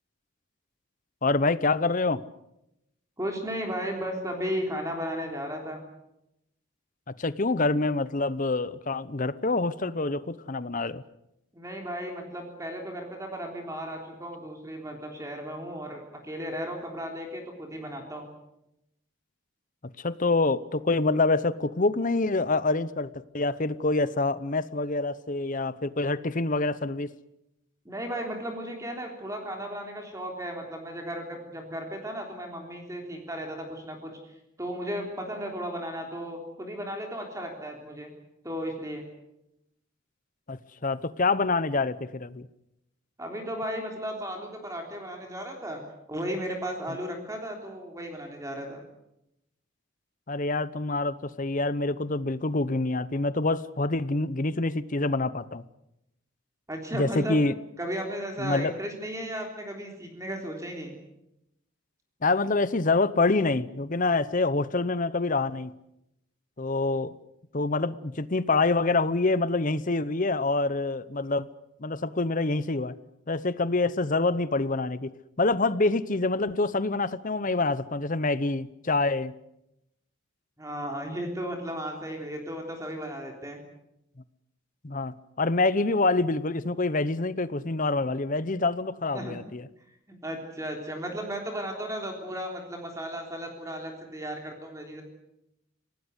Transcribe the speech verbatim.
और भाई क्या कर रहे हो? कुछ नहीं भाई, बस अभी खाना बनाने जा रहा था। अच्छा, क्यों घर में मतलब कहाँ, घर पे हो हॉस्टल पे हो जो खुद खाना बना रहे हो? नहीं भाई, मतलब पहले तो घर पे था पर अभी बाहर आ चुका हूँ, दूसरी मतलब शहर में हूँ और अकेले रह रहा हूँ कमरा लेके, तो खुद ही बनाता हूँ। अच्छा, तो तो कोई मतलब ऐसा कुक बुक नहीं अरेंज कर सकते, या फिर कोई ऐसा मेस वगैरह से, या फिर कोई ऐसा टिफिन वगैरह सर्विस? नहीं भाई, मतलब मुझे क्या है ना, थोड़ा खाना बनाने का शौक है। मतलब मैं जब घर जब घर पे था ना, तो मैं मम्मी से सीखता रहता था कुछ ना कुछ। तो मुझे पसंद है थोड़ा बनाना, तो खुद ही बना लेता हूँ, अच्छा लगता है मुझे। तो इसलिए अच्छा, तो क्या बनाने जा रहे थे फिर अभी? अभी तो भाई मतलब आलू के पराठे बनाने जा रहा था। वही मेरे पास आलू रखा था, तो वही बनाने जा रहा था। अरे यार, तुम्हारा तो सही है यार, मेरे को तो बिल्कुल कुकिंग नहीं आती। मैं तो बस बहुत ही गिन, गिनी चुनी सी चीज़ें बना पाता हूँ। अच्छा, जैसे कि मतलब कभी आपने ऐसा मतलब इंटरेस्ट नहीं है या आपने कभी सीखने का सोचा ही नहीं? यार, मतलब ऐसी ज़रूरत पड़ी नहीं, क्योंकि ना ऐसे हॉस्टल में मैं कभी रहा नहीं। तो तो मतलब जितनी पढ़ाई वगैरह हुई है, मतलब यहीं से ही हुई है। और मतलब मतलब सब कुछ मेरा यहीं से ही हुआ है, तो ऐसे कभी ऐसा ज़रूरत नहीं पड़ी बनाने की। मतलब बहुत बेसिक चीज़ है, मतलब जो सभी बना सकते हैं वो मैं ही बना सकता हूँ, जैसे मैगी, चाय। हाँ, ये तो मतलब हाँ सही है, ये तो मतलब सभी बना लेते हैं। हाँ, और मैगी भी वो वाली, बिल्कुल इसमें कोई वेजिस नहीं, कोई कुछ नहीं, नॉर्मल वाली। वेजिस डालता हूँ तो ख़राब हो जाती है। अच्छा अच्छा, मतलब मैं तो बनाता हूँ ना, तो पूरा मतलब मसाला वसाला पूरा अलग से तैयार करता हूँ वेजी।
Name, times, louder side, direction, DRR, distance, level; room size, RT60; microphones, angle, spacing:
voice 1, 1.2-2.2 7.2-11.0 20.0-27.1 40.5-42.5 50.3-55.6 56.9-57.5 58.4-58.7 62.2-65.7 66.6-67.1 67.5-71.5 71.8-72.9 73.3-75.1 75.4-79.3 84.8-89.6, left 3 dB, 35° left, 16 dB, 0.8 m, -26 dB
voice 2, 3.2-5.8 11.5-18.3 27.9-38.1 38.4-39.0 43.2-45.8 46.1-48.8 56.7-57.4 57.8-60.9 80.6-83.6 89.1-89.4 90.1-95.0, equal, 15° right, 2 dB, 3.4 m, -35 dB
25.5 x 18.0 x 8.1 m, 0.85 s
head